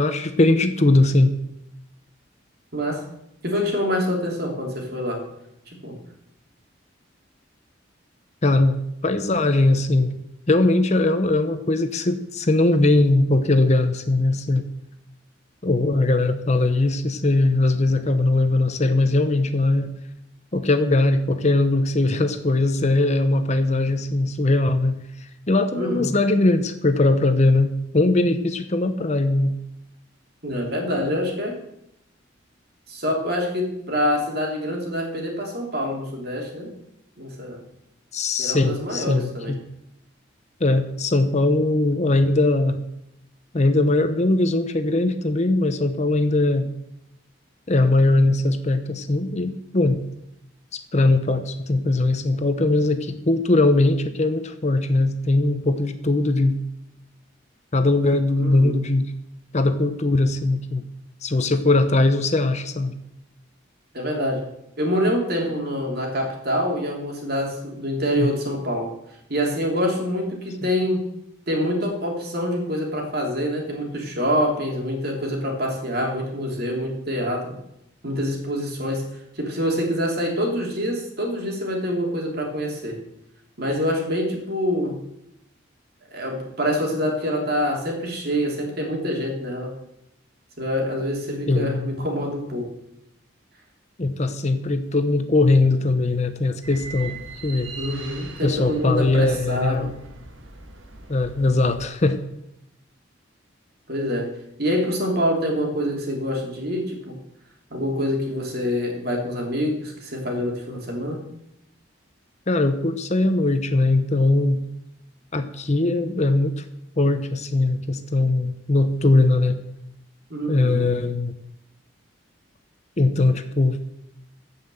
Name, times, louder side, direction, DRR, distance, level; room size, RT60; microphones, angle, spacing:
voice 1, 0.0-1.3 8.4-10.1 10.5-14.7 15.6-19.9 20.5-25.0 25.5-29.6 38.1-39.6 40.6-42.8 43.5-46.7 47.7-50.0 50.7-56.6 57.7-59.1 59.5-60.8 61.2-62.9 68.2-68.3 91.5-92.1 94.0-97.7 98.4-99.9 101.1-102.2 112.5-114.6 115.3-116.6 117.0-119.6 120.5-121.3 123.0-123.8, left 2 dB, 35° left, 9 dB, 0.8 m, -20 dB
voice 2, 2.7-3.0 3.4-5.2 5.8-5.9 25.7-26.1 30.4-31.5 32.9-36.7 37.2-37.6 38.4-39.5 58.4-58.8 63.9-64.4 64.8-68.9 69.3-71.0 71.5-77.5 78.0-79.0 79.4-83.0 83.6-84.9 86.1-89.7 90.6-92.6 97.8-99.9 103.9-104.3 104.6-107.1 107.7-111.2 120.3-120.9, equal, 50° right, 0 dB, 3.1 m, -26 dB
sound 1, 96.6-101.8, right 4 dB, 75° right, 1.7 m, -40 dB
14.5 x 5.7 x 7.7 m, 0.81 s
head